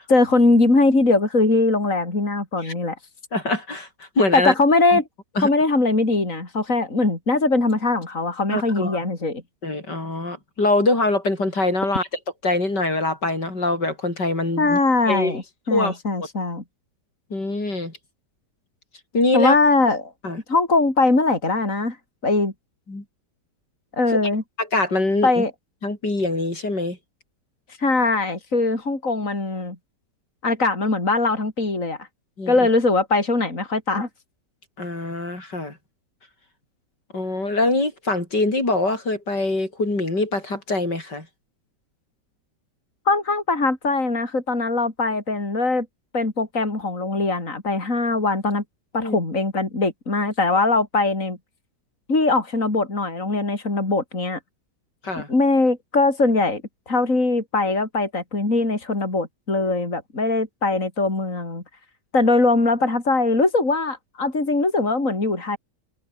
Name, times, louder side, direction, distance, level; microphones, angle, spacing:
voice 1, 0.1-3.0 4.3-5.0 5.4-9.4 14.6-15.4 15.7-16.6 19.3-20.1 20.5-22.0 22.2-22.5 24.0-24.4 25.2-25.5 27.8-29.8 30.4-32.1 32.5-34.1 43.1-45.9 46.1-48.6 48.9-51.4 52.1-54.4 55.2-56.6 56.9-61.6 62.1-65.6, left 3 dB, 45° left, 5.3 m, -21 dB
voice 2, 3.3-4.5 4.9-5.0 5.4-5.5 8.5-9.0 9.6-12.1 12.4-14.8 15.1-15.4 15.7-16.0 17.3-17.9 19.1-19.6 20.2-20.4 22.9-23.0 24.6-25.4 25.8-27.0 32.4-32.7 34.8-35.8 37.1-41.3 49.0-49.2 55.0-55.3, left 2 dB, 75° left, 7.3 m, -23 dB
omnidirectional pair, 1.8 m